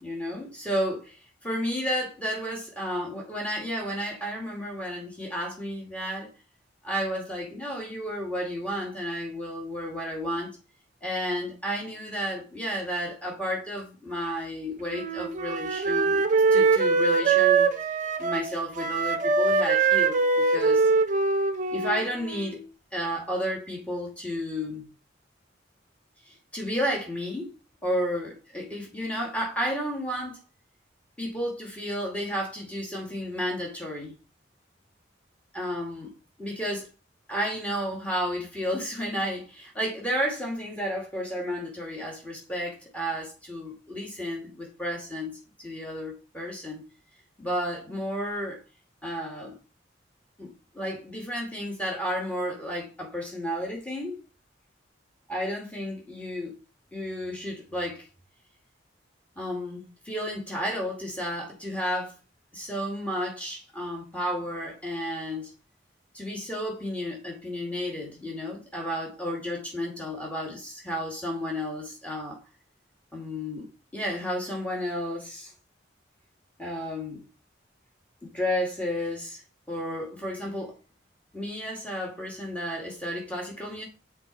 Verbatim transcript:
you know. So for me, that that was uh, wh- when I yeah when I I remember when he asked me that, I was like, no, you wear what you want, and I will wear what I want. And I knew that, yeah, that a part of my weight of relation to, to relation myself with other people had healed, because if I don't need uh, other people to to be like me, or if you know, I, I don't want people to feel they have to do something mandatory, um, because I know how it feels when I, like, there are some things that of course are mandatory, as respect, as to listen with presence to the other person, but more uh, like different things that are more like a personality thing. I don't think you you should like um, feel entitled to sa- to have so much um, power, and to be so opinion opinionated, you know, about, or judgmental about s- how someone else, uh, um, yeah, how someone else um, dresses, or for example, me as a person that studied classical music.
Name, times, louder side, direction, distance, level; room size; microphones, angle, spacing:
voice 1, 0.0-1.2 1.4-6.3 6.8-10.5 11.0-16.2 16.5-17.7 18.2-20.9 21.7-22.6 22.9-24.9 26.5-27.5 27.8-30.4 31.2-34.1 35.5-36.1 36.4-36.9 37.3-46.8 47.4-48.6 49.0-49.5 50.4-54.2 55.3-56.6 56.9-58.1 59.4-62.1 62.5-65.5 66.1-72.4 73.1-73.7 73.9-75.5 76.6-77.2 78.2-79.4 79.7-80.8 81.3-83.8, equal, 10° left, 2.3 m, -32 dB
Wind instrument woodwind instrument, 14.9-22.6, right 4 dB, 40° right, 0.7 m, -23 dB
6.7 x 4.1 x 4.7 m
head